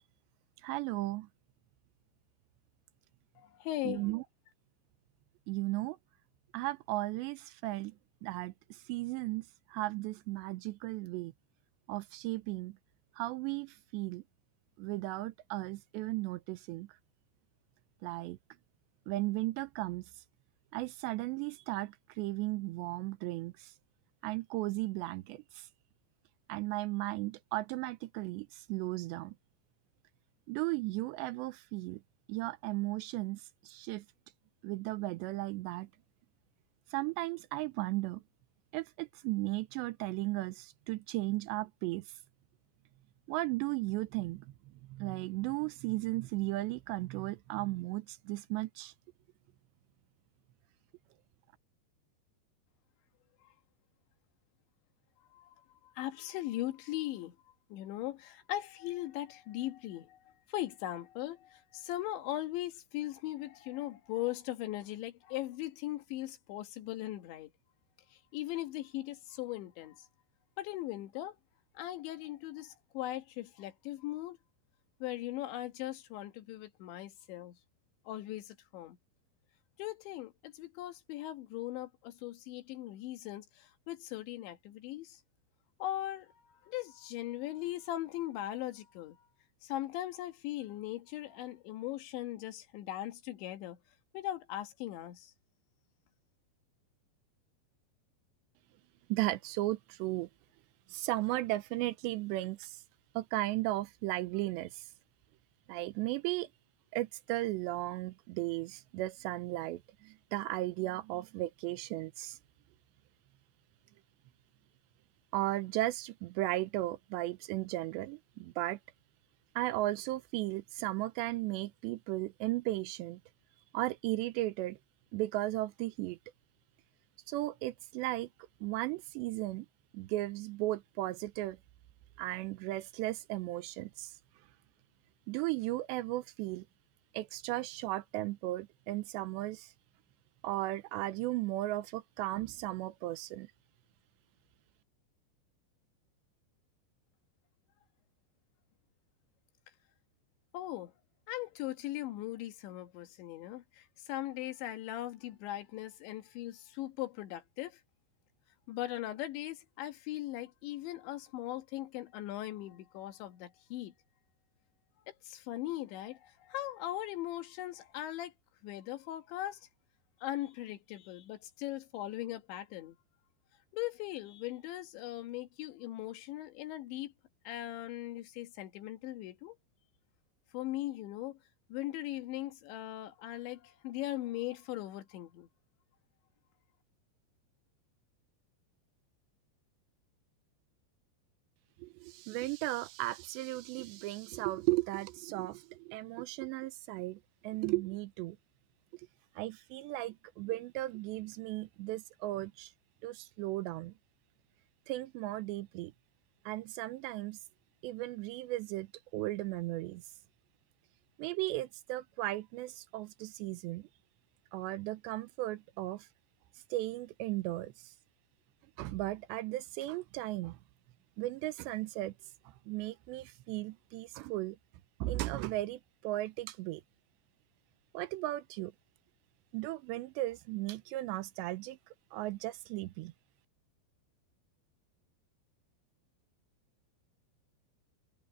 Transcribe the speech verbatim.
Hello, you Hey, know, you know, I have always felt that seasons have this magical way of shaping how we feel without us even noticing. Like when winter comes, I suddenly start craving warm drinks and cozy blankets, and my mind automatically slows down. Do you ever feel your emotions shift with the weather like that? Sometimes I wonder if it's nature telling us to change our pace. What do you think? Like, do seasons really control our moods this much? absolutely. You know, I feel that deeply. For example, summer always fills me with, you know, burst of energy, like everything feels possible and bright, even if the heat is so intense. But in winter, I get into this quiet reflective mood where, you know, I just want to be with myself, always at home. Do you think it's because we have grown up associating reasons with certain activities? Or it is genuinely something biological? Sometimes I feel nature and emotion just dance together without asking us. That's so true. Summer definitely brings a kind of liveliness. Like maybe it's the long days, the sunlight, the idea of vacations, or just brighter vibes in general. But I also feel summer can make people impatient or irritated because of the heat. So it's like one season gives both positive and restless emotions. Do you ever feel extra short tempered in summers, or are you more of a calm summer person? Oh, I'm totally a moody summer person, you know. Some days I love the brightness and feel super productive. But on other days, I feel like even a small thing can annoy me because of that heat. It's funny, right? How our emotions are like weather forecast, unpredictable but still following a pattern. Do you feel winters uh, make you emotional in a deep and you say sentimental way too? For me, you know, winter evenings uh, are like they are made for overthinking. Winter absolutely brings out that soft, emotional side in me too. I feel like winter gives me this urge to slow down, think more deeply, and sometimes even revisit old memories. Maybe it's the quietness of the season or the comfort of staying indoors. But at the same time, winter sunsets make me feel peaceful in a very poetic way. What about you? Do winters make you nostalgic or just sleepy?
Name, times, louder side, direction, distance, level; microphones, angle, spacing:
voice 1, 0.6-1.3 3.8-4.2 5.5-6.0 6.5-7.9 8.2-8.5 8.9-11.3 11.9-12.8 13.2-14.2 14.8-16.9 18.0-18.4 19.1-20.0 20.7-23.7 24.2-25.7 26.5-29.4 30.5-32.0 32.3-33.4 33.7-34.1 34.6-35.9 36.9-38.2 38.7-42.0 43.3-44.5 44.9-48.9 99.1-100.3 100.9-102.8 103.2-104.8 105.7-106.5 106.9-112.4 115.3-118.8 119.6-123.2 123.7-124.8 125.1-126.2 127.3-128.3 128.6-129.7 129.9-131.6 132.2-134.1 135.3-136.6 137.1-139.7 140.4-143.5 191.8-198.4 199.4-202.7 203.0-203.9 204.9-205.9 206.5-207.4 207.8-208.9 209.1-210.0 211.2-213.8 214.5-216.1 216.7-217.7 218.8-220.6 221.2-222.1 222.7-224.6 225.0-226.8 227.9-228.7 229.5-231.8 232.1-233.1, right 18 dB, 85° right, 2.9 m, -35 dB
voice 2, 3.4-4.1 55.3-55.5 56.0-57.4 57.7-60.2 60.5-67.5 68.3-70.0 70.6-71.4 71.8-74.4 75.0-77.6 78.1-79.0 79.8-85.2 85.8-89.2 89.6-93.8 94.1-95.3 150.5-150.9 151.3-157.7 158.7-163.9 165.1-168.3 168.6-169.6 170.2-173.0 173.7-177.1 177.5-179.6 180.5-181.4 181.7-185.5, left 15 dB, 85° left, 3.8 m, -39 dB
omnidirectional pair, 5.1 m